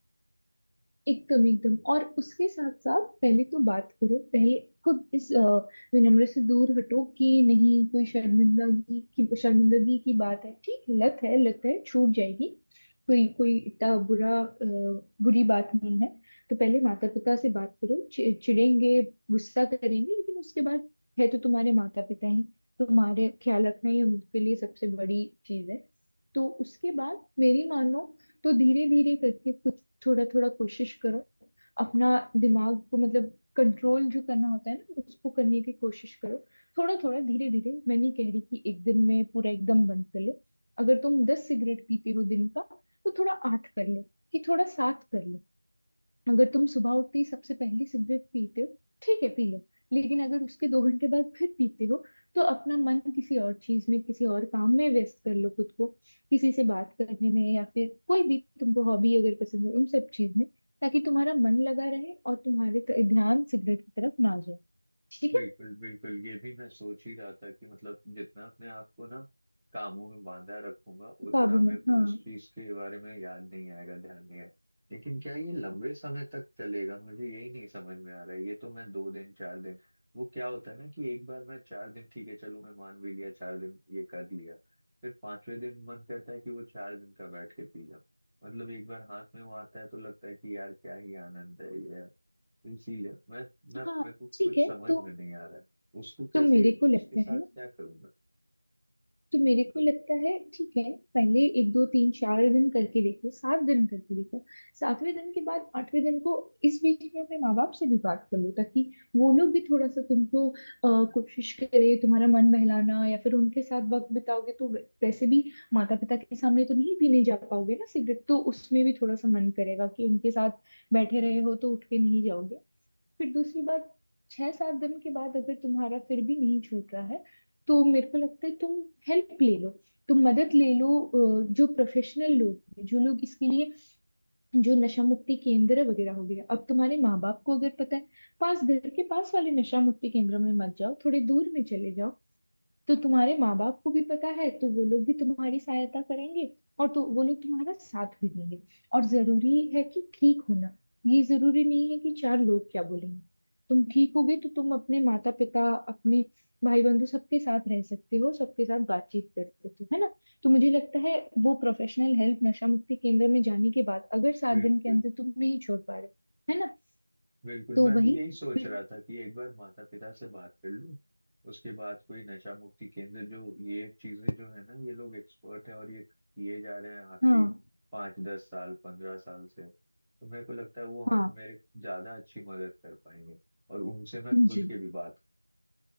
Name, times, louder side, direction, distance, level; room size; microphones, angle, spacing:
voice 1, 1.1-12.5 13.1-20.9 21.2-22.5 22.8-25.8 26.3-28.1 28.4-31.2 31.8-34.8 35.2-36.4 36.8-40.4 40.8-42.6 43.0-44.0 44.3-45.4 46.3-48.8 49.0-49.6 49.9-52.0 52.4-55.9 56.3-60.5 60.8-64.6 65.1-65.5 71.3-72.2 93.9-94.1 94.4-95.0 96.3-97.5 99.3-122.6 123.2-123.9 124.3-127.2 127.7-129.8 130.1-133.8 134.5-142.1 142.9-148.6 148.9-150.7 151.0-153.2 153.7-156.3 156.6-159.5 159.9-160.1 160.4-166.1 166.5-166.7 167.8-168.2 168.6-168.7 177.2-177.5 181.1-181.3 184.3-184.7, left 1 dB, 75° left, 0.3 m, -26 dB
voice 2, 65.3-69.3 69.7-74.5 74.9-79.8 80.1-84.6 85.0-88.0 88.4-92.1 92.6-94.1 94.4-95.6 95.9-97.0 97.3-98.1 164.5-165.0 167.4-171.0 171.4-176.0 176.4-177.5 177.9-179.7 180.2-183.4 183.7-185.2, equal, ahead, 1.1 m, -41 dB
4.4 x 2.6 x 2.9 m
figure-of-eight pair, 175°, 0 cm